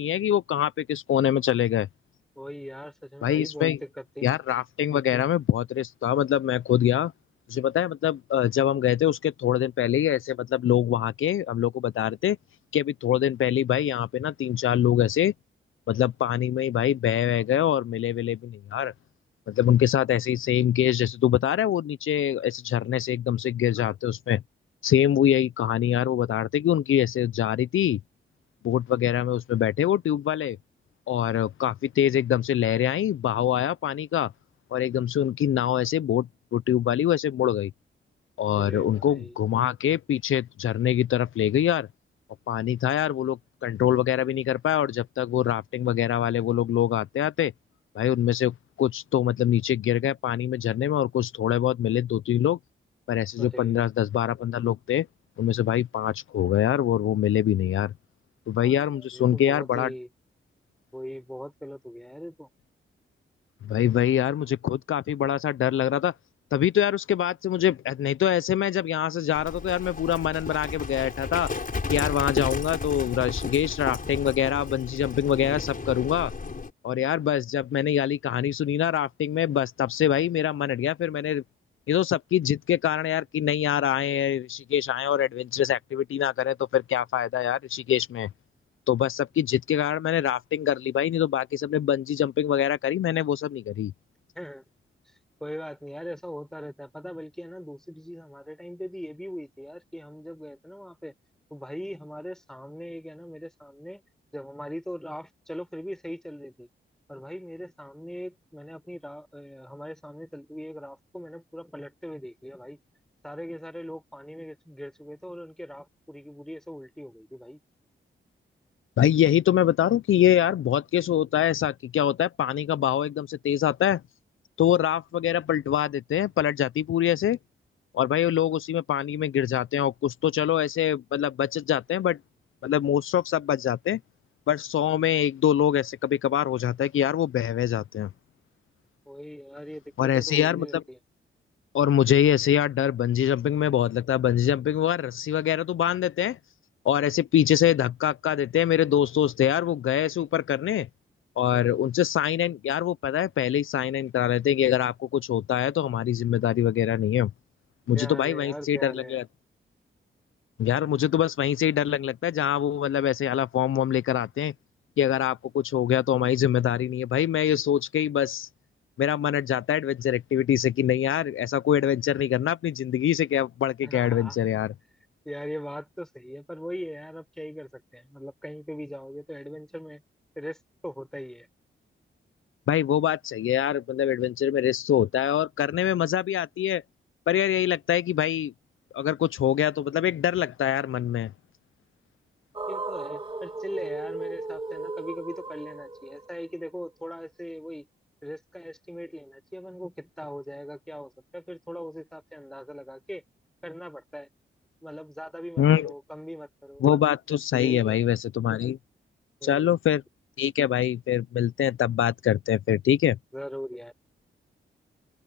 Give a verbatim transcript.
है कि वो कहाँ पे किस कोने में चले गए। वही यार, सच में भाई भाई बहुत इसमें दिक्कत थी। यार राफ्टिंग वगैरह में बहुत रिस्क था, मतलब मैं खुद गया, तुझे पता है मतलब अ, जब हम गए थे उसके थोड़े दिन पहले ही ऐसे मतलब लोग वहां के हम लोग को बता रहे थे कि अभी थोड़े दिन पहले ही भाई यहाँ पे ना तीन चार लोग ऐसे मतलब पानी में ही भाई बह बह गए और मिले विले भी नहीं यार। मतलब उनके साथ ऐसे ही सेम केस जैसे तू बता रहा है, वो नीचे ऐसे झरने से एकदम से गिर जाते उसमें, सेम वो यही कहानी यार। वो बता रहे थे कि उनकी ऐसे जा रही थी बोट वगैरह में, उसमें बैठे वो ट्यूब वाले, और काफी तेज एकदम से लहरें आई, बहाव आया पानी का, और एकदम से उनकी नाव ऐसे बोट वो ट्यूब वाली वो ऐसे मुड़ गई और अरे उनको भाई। घुमा के पीछे झरने की तरफ ले गई यार। और पानी था यार, वो लोग कंट्रोल वगैरह भी नहीं कर पाए, और जब तक वो राफ्टिंग वगैरह वाले वो लोग लोग आते आते भाई उनमें से कुछ तो मतलब नीचे गिर गए पानी में झरने में, और कुछ थोड़े बहुत मिले दो तीन लोग, पर ऐसे जो अरे पंद्रह दस बारह पंद्रह लोग थे उनमें से भाई पांच खो गए यार, वो वो मिले भी नहीं यार। तो भाई यार मुझे भाई, ये सुन तो के यार बहुत बड़ा, ही, वही बहुत गलत हो गया यार ये तो। भाई भाई यार मुझे खुद काफी बड़ा सा डर लग रहा था। तभी तो यार उसके बाद से मुझे, नहीं तो ऐसे मैं जब यहाँ से जा रहा था तो यार मैं पूरा मनन बना के बैठा था कि यार वहां जाऊंगा तो ऋषिकेश राफ्टिंग वगैरह बंजी जंपिंग वगैरह सब करूंगा। और यार बस जब मैंने ये वाली कहानी सुनी ना राफ्टिंग में, बस तब से भाई मेरा मन हट गया। फिर मैंने, ये तो सबकी जिद के कारण यार कि नहीं यार आए हैं ऋषिकेश आए और एडवेंचरस एक्टिविटी ना करें तो फिर क्या फायदा यार ऋषिकेश में। तो बस सबकी जिद के कारण मैंने राफ्टिंग कर ली भाई, नहीं तो बाकी सबने बंजी जंपिंग वगैरह करी, मैंने वो सब नहीं करी। कोई बात नहीं यार, ऐसा होता रहता है पता। बल्कि है ना, दूसरी चीज हमारे टाइम पे भी ये भी हुई थी यार कि हम जब गए थे ना वहाँ पे, तो भाई हमारे सामने एक है ना, मेरे सामने, जब हमारी तो राफ्ट चलो फिर भी सही चल रही थी, पर भाई मेरे सामने एक, मैंने अपनी रा, अ, हमारे सामने चलती हुई एक राफ्ट को मैंने पूरा पलटते हुए देख लिया भाई। सारे के सारे लोग पानी में गिर गिर चुके थे और उनकी राफ्ट पूरी की पूरी ऐसे उल्टी हो गई थी भाई। भाई यही तो मैं बता रहा हूँ कि ये यार बहुत केस होता है ऐसा कि क्या होता है, पानी का बहाव एकदम से तेज आता है तो वो राफ्ट वगैरह पलटवा देते हैं, पलट जाती पूरी ऐसे, और भाई वो लोग उसी में पानी में गिर जाते हैं, और कुछ तो चलो ऐसे मतलब बच जाते हैं, बट मतलब मोस्ट ऑफ सब बच जाते हैं, बट सौ में एक दो लोग ऐसे कभी कभार हो जाता है कि यार वो बहवे जाते हैं। वही यार, ये और दिक्कतें तो ऐसे यार होती मतलब, रहती है। और मुझे ही ऐसे यार डर बंजी जंपिंग में बहुत लगता है। बंजी जंपिंग में यार रस्सी वगैरह तो बांध देते हैं और ऐसे पीछे से धक्का अक्का देते हैं। मेरे दोस्त दोस्त थे यार, वो गए ऐसे ऊपर करने, और उनसे साइन इन यार, वो पता है पहले ही साइन इन करा लेते हैं कि अगर आपको कुछ होता है तो हमारी जिम्मेदारी वगैरह नहीं है। मुझे तो भाई अरे वहीं यार से ही डर क्या लगने है। लगता है यार, मुझे तो बस वहीं से ही डर लगने लगता है जहाँ वो मतलब ऐसे वाला फॉर्म वॉर्म लेकर आते हैं कि अगर आपको कुछ हो गया तो हमारी जिम्मेदारी नहीं है। भाई मैं ये सोच के ही बस मेरा मन हट जाता है एडवेंचर एक्टिविटी से कि नहीं यार ऐसा कोई एडवेंचर नहीं करना अपनी जिंदगी से, क्या बढ़ के क्या एडवेंचर यार। यार ये बात तो सही है, पर वही है यार, अब क्या ही कर सकते हैं। मतलब कहीं पे भी जाओगे तो एडवेंचर में रिस्क तो होता ही है। भाई वो बात सही है यार, मतलब एडवेंचर में रिस्क तो होता है और करने में मजा भी आती है, पर यार यही लगता है कि भाई अगर कुछ हो गया तो मतलब एक डर लगता है यार मन में। ये तो है, पर चिल है यार, मेरे हिसाब से ना कभी कभी तो कर लेना चाहिए। ऐसा है कि देखो थोड़ा ऐसे वही रिस्क का एस्टिमेट लेना चाहिए अपन को, कितना हो जाएगा क्या हो सकता है, फिर थोड़ा उस हिसाब से अंदाजा लगा के करना पड़ता है। मतलब ज्यादा भी मत हम्म, करो कम भी मत करो, वो बात तो सही है यही है। भाई वैसे तुम्हारी। वही, चलो फिर ठीक है भाई, फिर मिलते हैं तब बात करते हैं फिर, ठीक है। जरूर यार।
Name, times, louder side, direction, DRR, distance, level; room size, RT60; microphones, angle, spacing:
voice 1, 0.0-1.9 3.2-3.8 4.2-7.1 7.5-12.4 12.7-15.3 15.9-18.9 19.5-24.4 24.8-28.0 28.6-30.6 31.1-34.3 34.7-37.7 38.4-41.9 42.5-47.5 47.9-52.6 53.1-55.1 55.4-57.9 58.5-59.9 63.6-66.1 66.5-71.5 71.9-76.3 76.8-81.4 81.9-88.3 88.9-93.9 119.0-124.0 124.6-127.4 127.9-132.2 132.6-134.0 134.5-138.1 140.0-140.8 141.7-146.4 146.8-150.9 151.4-157.3 157.9-159.2 160.6-164.5 165.0-168.5 169.0-174.7 182.7-186.8 187.3-188.5 188.9-191.3 205.6-205.9 206.8-208.8 209.4-210.0 210.4-213.2, left 11 dB, 75° left, 0.5 m, -24 dB
voice 2, 2.4-4.3 38.5-39.4 53.4-53.8 58.6-60.1 60.9-62.5 94.3-94.6 95.0-95.1 95.4-101.1 101.5-104.0 104.3-106.7 107.1-112.8 113.2-117.6 139.1-141.0 151.5-151.8 157.9-159.2 173.8-174.4 175.2-180.0 180.4-180.6 180.8-181.5 192.7-197.9 198.2-203.2 203.6-204.3 204.8-207.0 207.6-208.1 209.4-209.7 213.3-213.9, equal, 5° left, 4.6 m, -40 dB
Livestock farm animals working animals, 69.3-76.7, left 4 dB, 40° left, 5.1 m, -33 dB
sound 1, 192.6-196.8, right 2 dB, 25° right, 2.2 m, -36 dB
open air
cardioid pair, 65°, 21 cm